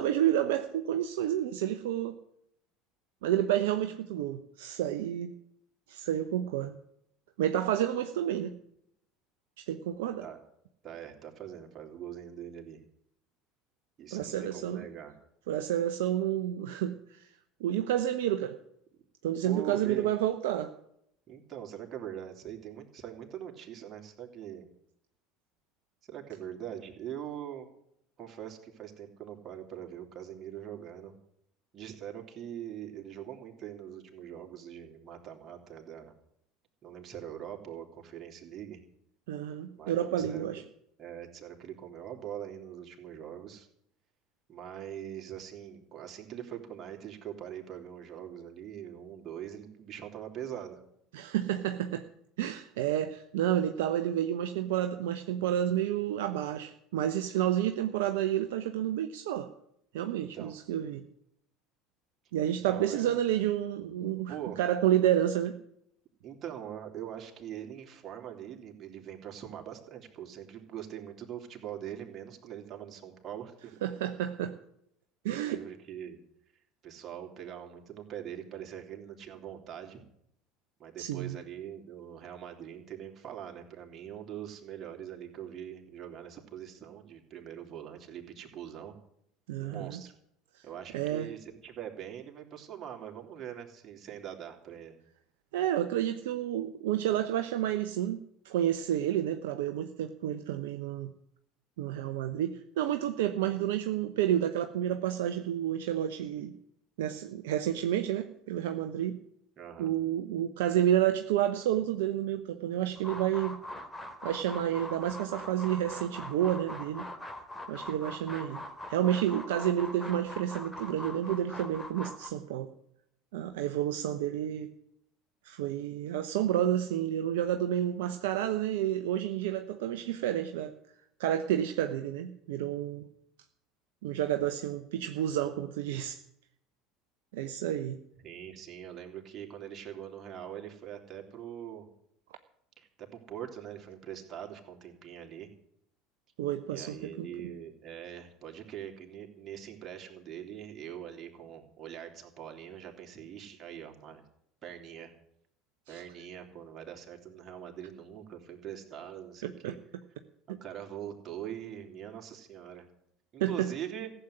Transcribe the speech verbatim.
vejo o Gilberto com condições ali, se ele for... Mas ele perde realmente muito gol. Isso aí, isso aí eu concordo. Mas ele tá fazendo muito também, né? A gente tem que concordar. Tá, tá, é, tá fazendo, faz o golzinho dele ali. Isso não seleção, tem como negar. Foi a seleção... E o Casemiro, cara? Estão dizendo Pô, que o Casemiro vai voltar. Então, será que é verdade isso aí? Tem muito, sai muita notícia, né? Será que... Será que é verdade? Eu confesso que faz tempo que eu não paro para ver o Casemiro jogando. Disseram que ele jogou muito aí nos últimos jogos de mata-mata da... Não lembro se era a Europa ou a Conference League. Uhum. Europa League, eu acho. É, disseram que ele comeu a bola aí nos últimos jogos. Mas, assim, assim que ele foi pro United, que eu parei pra ver uns jogos ali, um, dois, ele, o bichão tava pesado. É, não, ele tava, ele veio umas temporadas, umas temporadas meio abaixo. Mas esse finalzinho de temporada aí, ele tá jogando bem que só. Realmente, então, é isso que eu vi. E a gente tá precisando ali de um, um, Pô, um cara com liderança, né? Então, eu acho que ele em forma ali, ele, ele vem pra somar bastante. Pô, eu sempre gostei muito do futebol dele, menos quando ele tava no São Paulo. Eu lembro que o pessoal pegava muito no pé dele, parecia que ele não tinha vontade. Mas depois Sim. ali no Real Madrid não tem nem o que falar, né? Pra mim, um dos melhores ali que eu vi jogar nessa posição de primeiro volante ali, pitbullzão, um monstro. Eu acho é... que se ele estiver bem, ele vai pra somar, mas vamos ver, né? Se, se ainda dá pra ele. É, eu acredito que o, o Ancelotti vai chamar ele sim, conhecer ele, né? Trabalhou muito tempo com ele também no, no Real Madrid. Não muito tempo, mas durante um período, aquela primeira passagem do Ancelotti nessa, recentemente, né? Pelo Real Madrid. Uhum. O, o Casemiro era titular absoluto dele no meio campo, né? Eu acho que ele vai, vai chamar ele, ainda mais com essa fase recente boa, né, dele. Eu acho que ele vai chamar ele. Realmente o Casemiro teve uma diferença muito grande. Eu lembro dele também no começo do São Paulo. A, a evolução dele foi assombrosa, assim. Ele era um jogador meio mascarado, né? E hoje em dia ele é totalmente diferente da característica dele, né? Virou um, um jogador assim, um pitbullzão, como tu disse. É isso aí. Sim, sim. Eu lembro que quando ele chegou no Real, ele foi até pro, até pro Porto, né? Ele foi emprestado, ficou um tempinho ali. Foi, passou e aí um ele, é, pode crer que nesse empréstimo dele, eu ali com o olhar de São Paulino, já pensei, ixi, aí ó, uma perninha. Perninha, pô, não vai dar certo no Real Madrid nunca, foi emprestado, não sei o quê. O cara voltou e, minha Nossa Senhora. Inclusive,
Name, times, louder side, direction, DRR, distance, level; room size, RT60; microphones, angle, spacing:
voice 1, 0.0-2.1 3.2-5.3 5.9-6.7 7.4-8.5 9.6-10.2 14.1-14.8 15.5-17.3 17.6-18.6 19.2-20.7 39.3-40.6 51.1-52.0 52.4-59.5 59.9-61.0 62.3-65.6 73.8-74.6 75.2-75.6 81.0-81.4 89.5-90.0 90.5-90.6 90.9-91.3 95.5-98.2 98.4-101.1 101.8-106.5 107.0-109.2 109.8-113.6 114.2-117.1 117.7-118.6 118.9-122.7 123.3-124.7 125.4-130.7 131.2-133.0 134.0-136.2 137.3-138.0 146.4-147.3 155.9-156.0 159.4-159.8 160.5-160.6 163.4-163.7, right 11 dB, 70° right, 7 dB, 0.8 m, -30 dB
voice 2, 10.8-12.8 14.0-15.1 19.4-20.1 21.3-24.7 26.1-27.7 28.2-31.1 31.7-36.1 36.8-38.8 39.7-40.6 41.0-43.7 44.5-50.8 60.1-60.5 62.5-63.2 64.3-64.6 66.2-73.8 75.3-76.2 76.8-80.0 80.8-89.0 89.6-90.1 90.6-95.0 109.6-109.9 138.2-141.9 142.8-145.5 146.7-154.2 154.6-155.1 155.9-159.8 160.5-162.9 163.3-164.1, right 10 dB, 40° right, 2 dB, 3.2 m, -43 dB
sound 1, 113.0-122.3, left 1 dB, 10° left, 3.0 m, -42 dB
15.0 x 8.0 x 9.9 m, 0.74 s
hypercardioid pair, 70°, 0 cm